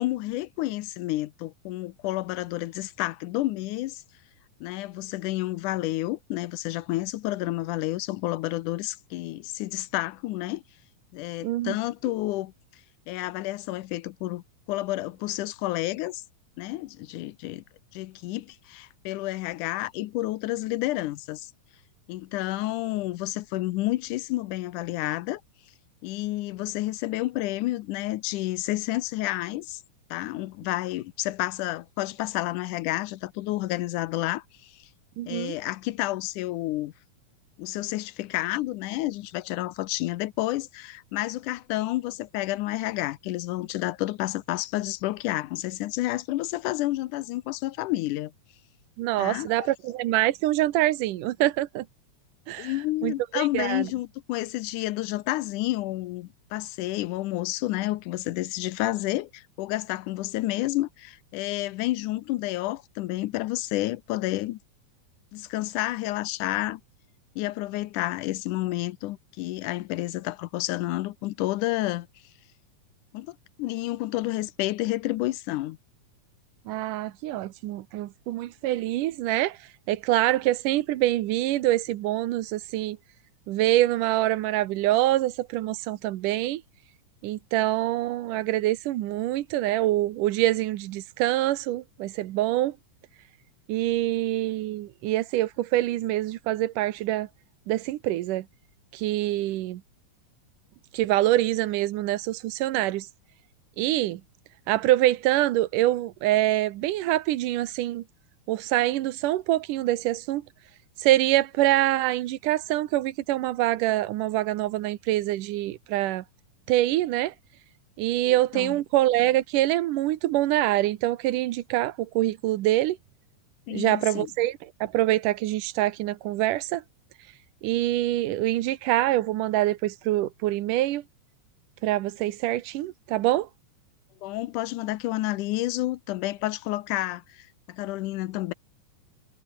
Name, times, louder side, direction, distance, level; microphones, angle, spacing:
voice 1, 0.0-4.0 4.6-10.6 11.1-12.5 13.1-14.4 14.7-16.2 16.6-17.6 17.9-21.5 22.1-25.4 26.0-29.8 30.1-34.9 35.3-36.9 37.6-48.3 49.2-49.7 52.6-64.6 65.3-66.8 67.4-72.1 73.1-75.8 118.2-118.8 123.7-124.3 134.2-138.5, left 17 dB, 90° left, 2.2 m, -30 dB
voice 2, 11.4-11.7 35.2-35.6 49.0-51.9 52.5-52.7 53.0-53.9 76.7-83.0 83.5-86.6 87.2-92.8 93.7-97.3 97.7-98.4 98.9-99.8 100.9-103.1 103.8-104.2 104.7-108.0 108.5-110.4 111.0-116.2 116.7-117.3 118.0-123.0 123.7-126.8 127.6-131.0 131.8-133.5, right 15 dB, 85° right, 2.6 m, -25 dB
omnidirectional pair, 3.6 m